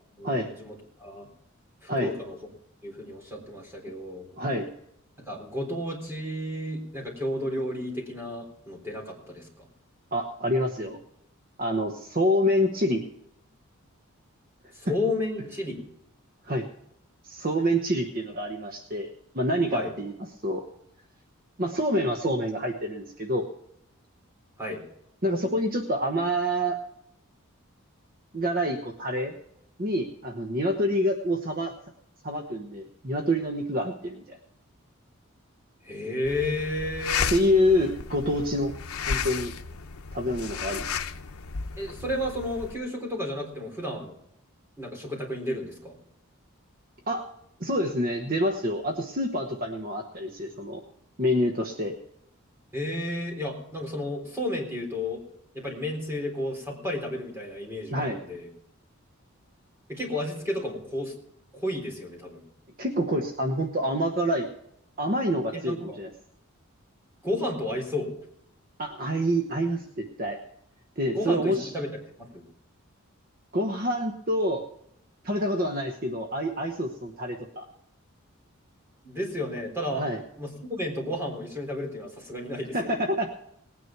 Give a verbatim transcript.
あの、地はい。元が福岡はい。の方っていうふうにおっしゃってましたけど、はい。なんかご当地、なんか郷土料理的なの出なかったですか？あ、ありますよ。あの、そうめんチリ。そうめんチリ。はい。そうめんチリっていうのがありまして、まあ、何かはい。って言いますと、まあ、そうめんはそうめんが入ってるんですけど、はい。なんかそこにちょっと甘辛いこうタレに、あの、鶏がをさば、ささばくんで、鶏の肉が入ってるみたいな。っへてえ。いうご当地の本当に食べ物があります。え、それはその給食とかじゃなくても普段、なんか食卓に出るんですか？あ、そうですね。出ますよ。あとスーパーとかにもあったりして、そのメニューとして。ええ、いや、なんかその、そうめんっていうと、やっぱりめんつゆでこう、さっぱり食べるみたいなイメージがあるんはい。で、え結構味付けとかもこう、濃いですよね、多分。結構濃いです。あの、本当甘辛い。甘いのがえ、強いかもしなんか、れないです。ご飯と合いそう。あ、合い、合います、絶対。で、それご飯と一緒に食べもし、たりします？ご飯と食べたことはないですけど、合い、合いそうです、そのタレとか。ですよね。ただ、はい。まあ、そうめんとご飯を一緒に食べるっていうのはさすがにないですね。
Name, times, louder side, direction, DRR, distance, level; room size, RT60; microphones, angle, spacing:
voice 1, 0.2-1.3 1.8-2.4 2.8-4.2 5.2-9.7 14.7-15.8 19.7-19.9 24.6-24.8 35.8-37.4 41.8-44.1 44.8-46.0 52.7-55.2 55.5-58.5 59.9-61.1 61.5-62.4 65.5-66.0 67.2-68.1 71.1-71.9 72.2-72.4 79.0-80.0 80.4-83.0, left 1 dB, 10° right, 1 dB, 3.8 m, -32 dB
voice 2, 4.4-4.7 10.1-11.0 11.6-13.0 14.9-15.0 16.4-16.7 17.2-20.1 20.4-20.7 21.6-23.5 25.2-26.8 28.3-29.3 29.8-31.7 32.2-34.4 37.3-38.7 39.1-39.5 40.1-40.9 47.1-47.3 47.6-50.8 51.2-52.0 57.9-58.2 62.8-64.5 65.0-66.1 68.8-70.4 71.0-71.7 73.5-74.7 75.2-77.7 79.9-80.2 82.7-83.3, equal, 40° right, 4 dB, 1.1 m, -27 dB
sound 1, 36.2-42.8, left 6 dB, 85° left, 0.8 m, -33 dB
19.0 x 9.7 x 4.6 m, 0.76 s
head